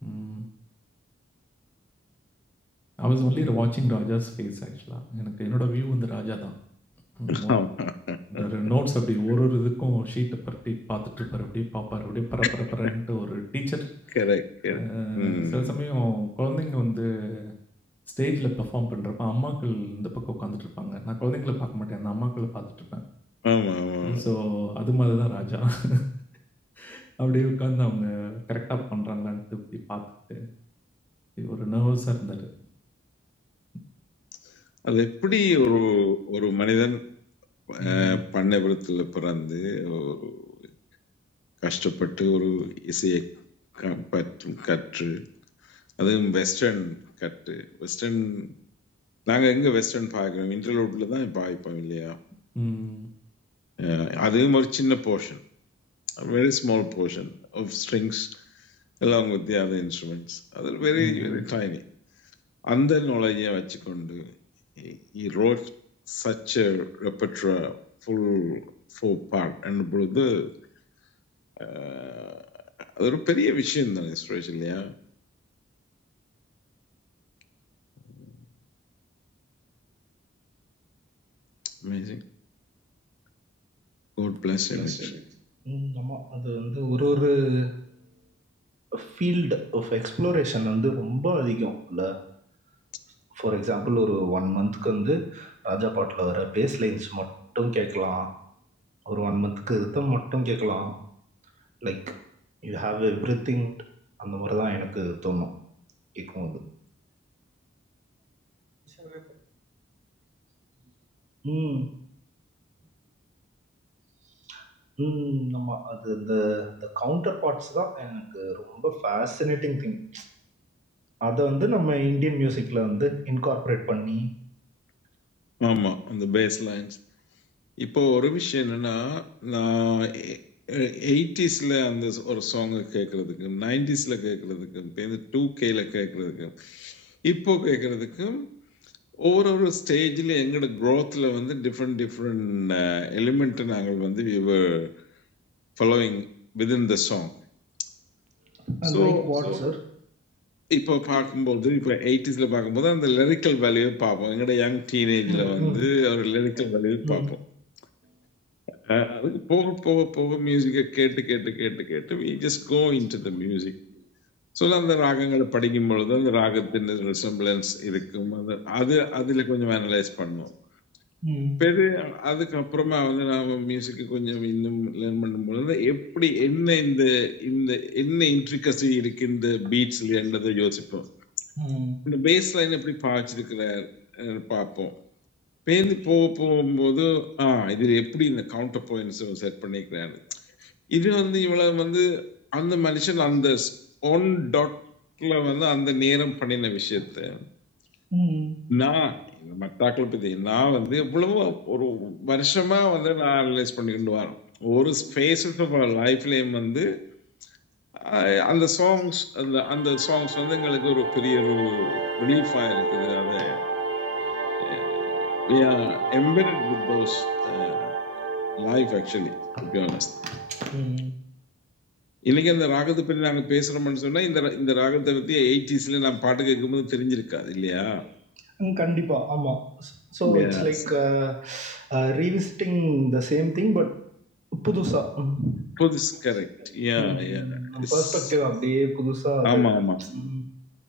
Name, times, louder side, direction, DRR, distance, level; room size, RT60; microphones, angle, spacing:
voice 1, 0.0-0.4 3.0-4.7 5.1-6.5 7.2-7.5 8.4-10.3 10.7-12.4 12.8-13.8 14.7-17.5 18.2-20.1 20.4-22.6 24.1-26.0 26.9-29.6 29.9-30.0 30.3-30.4 31.4-32.4 37.8-38.2 52.6-53.1 61.0-61.4, equal, 10° left, 3 dB, 1.0 m, -27 dB
voice 2, 7.3-8.7 11.2-11.3 12.8-12.9 14.1-14.8 15.2-15.8 23.4-24.3 34.8-37.0 37.7-40.4 41.6-43.2 43.8-45.2 46.0-48.5 49.3-52.2 53.8-55.4 56.2-58.3 59.0-61.8 62.6-64.3 64.8-65.6 66.1-67.7 68.1-68.6 69.0-70.5 71.6-72.4 73.0-74.9 81.8-82.2 84.2-85.1 125.6-127.0 127.8-130.4 130.7-136.9 137.2-138.5 139.2-144.9 145.8-146.3 146.5-147.3 148.8-149.2 150.7-157.4 158.9-163.7 164.6-170.5 171.6-181.0 182.1-183.9 184.2-184.9 185.7-190.2 190.9-192.2 192.5-193.7 194.0-194.7 195.2-197.4 198.7-199.1 199.4-204.3 204.6-207.0 208.0-213.6 214.7-215.2 215.5-217.9 218.6-219.3 219.6-220.1 222.2-228.0 230.2-230.6 235.8-236.5 236.7-238.3 239.4-240.0, left 5 dB, 65° left, 12 dB, 0.4 m, -24 dB
voice 3, 84.5-85.2 85.7-87.7 88.9-92.2 93.4-97.2 97.5-98.3 99.1-100.9 101.8-102.1 102.6-103.7 104.2-105.5 106.2-106.6 109.0-109.1 111.4-111.9 114.5-114.6 115.0-120.2 121.2-124.3 148.7-149.8 151.3-151.4 155.1-155.9 157.0-157.3 159.0-159.2 163.9-164.0 169.0-169.1 171.2-171.6 176.0-176.1 181.6-182.0 198.1-198.6 213.4-213.5 216.1-216.2 220.2-221.1 225.8-225.9 228.6-233.9 234.5-235.6 236.6-236.7 237.0-239.7 240.1-240.4, right 1 dB, 40° right, 5 dB, 0.8 m, -26 dB
sound 1, 209.6-220.7, right 3 dB, 85° right, 0.8 m, -29 dB
9.7 x 4.5 x 4.3 m, 0.66 s
head